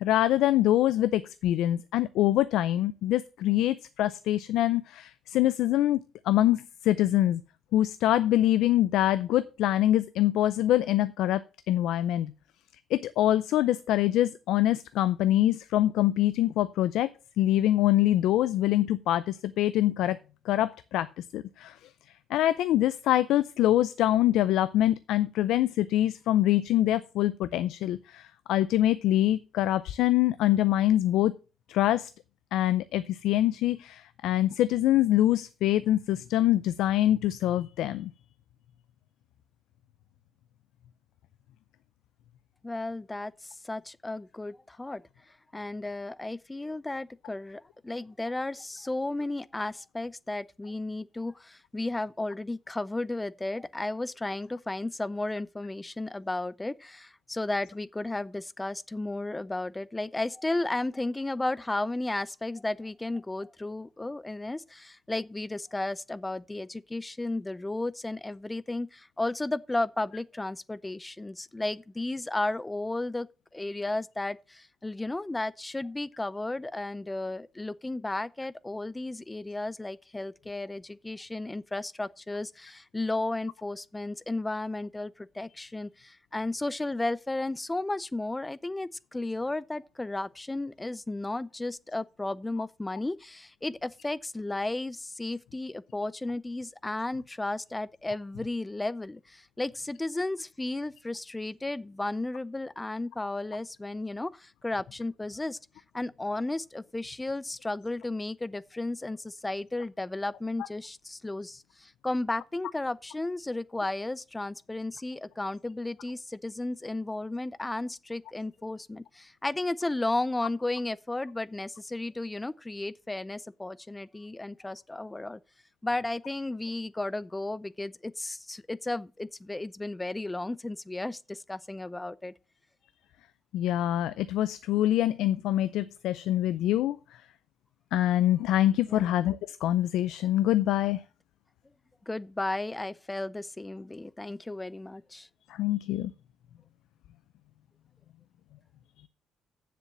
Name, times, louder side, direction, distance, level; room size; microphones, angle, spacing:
voice 1, 0.0-6.0 6.3-7.4 7.7-12.3 12.9-17.1 17.4-20.2 20.5-21.9 22.3-31.3 31.7-32.1 32.5-38.1 133.5-137.0 137.9-141.0 145.5-146.1, left 13 dB, 90° left, 0.4 m, -25 dB
voice 2, 42.6-45.0 45.5-73.3 73.5-105.6 105.9-125.4 125.8-132.3 138.9-139.1 142.1-145.3, left 2 dB, 15° left, 0.5 m, -34 dB
7.4 x 6.8 x 7.3 m
cardioid pair, 90°, 0 cm